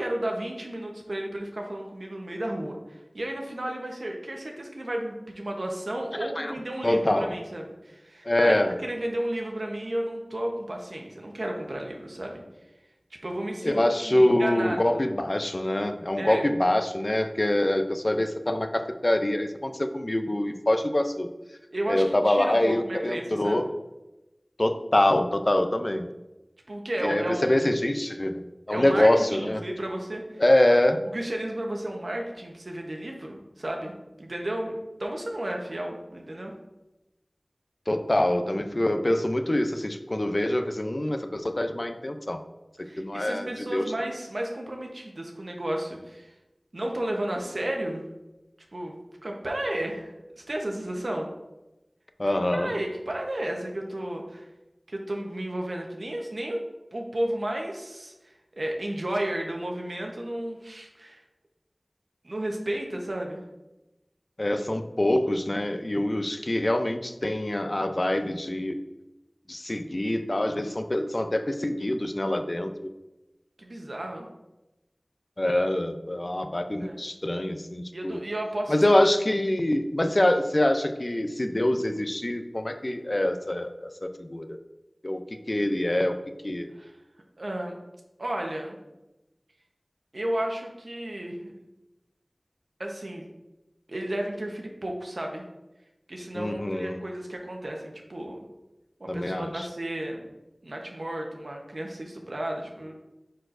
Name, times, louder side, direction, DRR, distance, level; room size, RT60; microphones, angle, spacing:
voice 1, 0.0-12.4 13.2-13.8 14.1-15.0 16.2-16.4 21.7-23.7 26.7-27.7 28.7-30.4 31.1-33.9 34.2-36.5 42.8-46.3 46.7-48.1 48.7-51.3 52.5-54.5 54.9-56.6 56.9-61.2 62.2-63.4 73.6-74.3 76.8-77.0 77.9-79.0 86.7-86.9 87.4-87.7 88.2-88.8 90.1-91.5 92.8-93.2 93.9-95.4 96.1-98.4 99.0-100.3 100.6-102.9, right 1 dB, 75° right, 1 dB, 1.0 m, -33 dB
voice 2, 6.8-7.4 8.2-8.7 13.6-21.3 21.9-23.6 24.6-26.1 27.0-28.4 28.7-29.6 30.4-31.0 37.9-42.4 43.0-43.9 52.2-52.7 64.4-68.8 69.5-72.7 75.4-78.2 78.7-84.6 85.0-86.2 86.4-86.7 96.3-97.0 99.1-99.7, left 1 dB, 45° left, 7 dB, 0.5 m, -25 dB
8.9 x 4.3 x 2.6 m, 1.0 s
wide cardioid pair, 45°, 0 cm